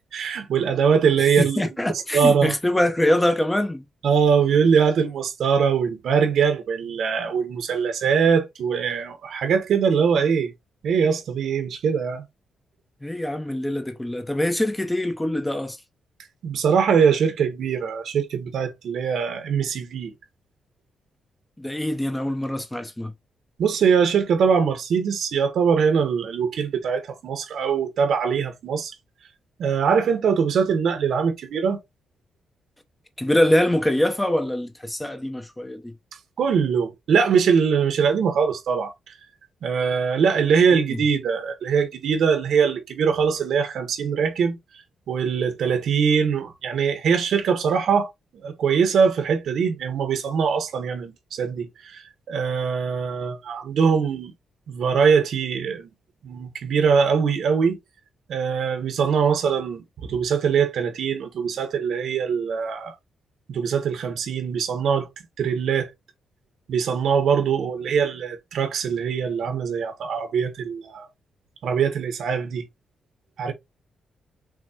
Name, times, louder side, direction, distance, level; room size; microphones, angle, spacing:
voice 1, 0.1-1.6 2.1-2.5 4.0-10.5 10.8-12.2 16.4-20.1 23.6-28.9 29.6-31.8 36.4-38.9 39.6-44.6 45.1-48.1 48.4-52.0 52.3-54.3 54.7-55.9 56.2-57.8 58.3-62.9 63.5-65.1 65.4-65.9 66.7-71.1 71.6-72.6 73.4-73.5, right 6 dB, 65° right, 1.3 m, -22 dB
voice 2, 1.2-3.9 13.0-15.8 21.6-23.1 33.2-35.9 40.7-41.0, left 1 dB, 10° left, 0.8 m, -24 dB
6.3 x 2.9 x 2.9 m
wide cardioid pair, 160°, 0 cm